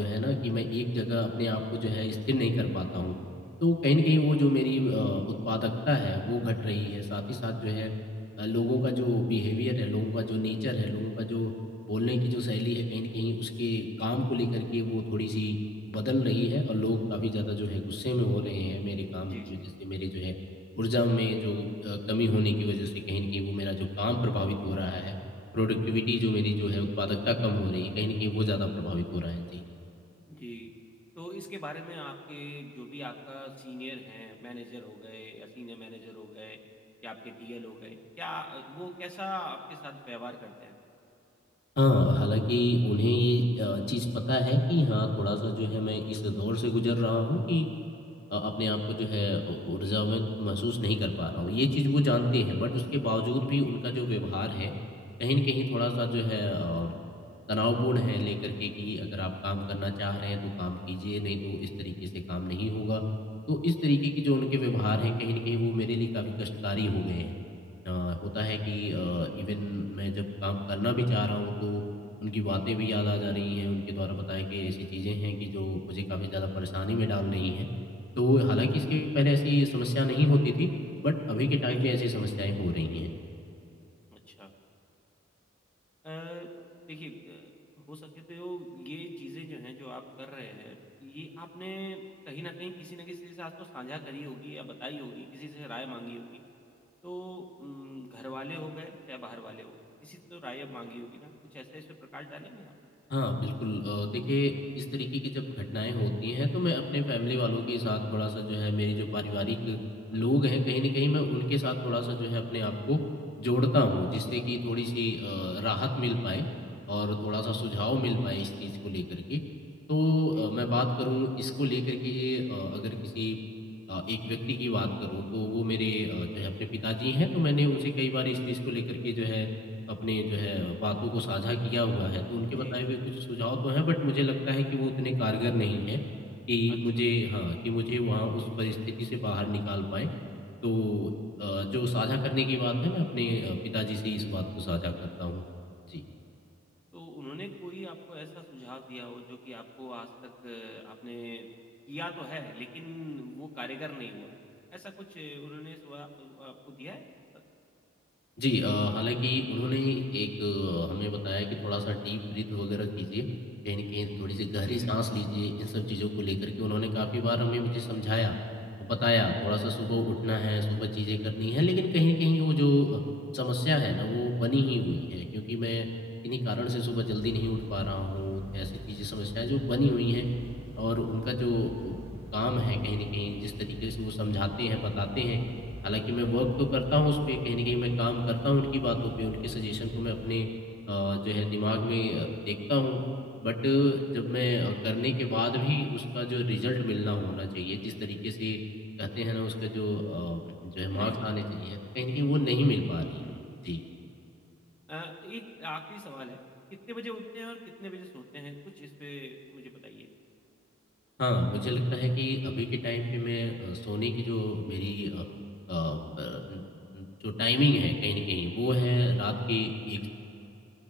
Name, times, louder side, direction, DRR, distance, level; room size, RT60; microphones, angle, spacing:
voice 1, 0.0-3.1 3.6-7.9 8.4-11.5 11.9-15.6 15.9-20.3 20.8-25.2 25.5-29.6 41.8-47.7 48.3-54.7 55.2-56.9 57.5-63.0 63.5-67.3 67.8-71.8 72.2-77.7 78.2-80.7 81.0-83.1 103.1-109.8 110.1-113.0 113.4-116.4 116.9-119.4 119.9-123.4 123.9-129.5 129.9-136.0 136.5-140.1 140.6-141.1 141.4-145.4 145.9-146.0 158.4-163.3 163.6-168.3 168.8-173.0 173.3-175.9 176.2-180.3 180.8-182.0 182.3-185.4 185.8-190.5 190.9-193.0 193.4-198.6 199.0-203.2 203.6-203.8 211.2-215.2 215.7-216.6 216.9-220.1, left 1 dB, 55° left, 2 dB, 1.2 m, -29 dB
voice 2, 19.2-19.7 30.3-30.7 31.2-36.6 37.0-40.8 78.8-78.9 81.7-81.9 84.1-84.5 86.0-86.5 86.9-96.4 97.0-99.8 100.0-102.7 120.3-120.5 132.4-133.0 136.7-137.0 146.9-151.5 151.9-154.3 154.7-157.0 164.6-164.9 200.9-201.3 203.2-203.5 204.9-206.4 206.7-210.1, left 1 dB, 10° left, 0 dB, 1.1 m, -42 dB
sound 1, 176.9-190.3, equal, 30° right, 1.4 m, -44 dB
21.5 x 17.5 x 2.4 m, 2.9 s
head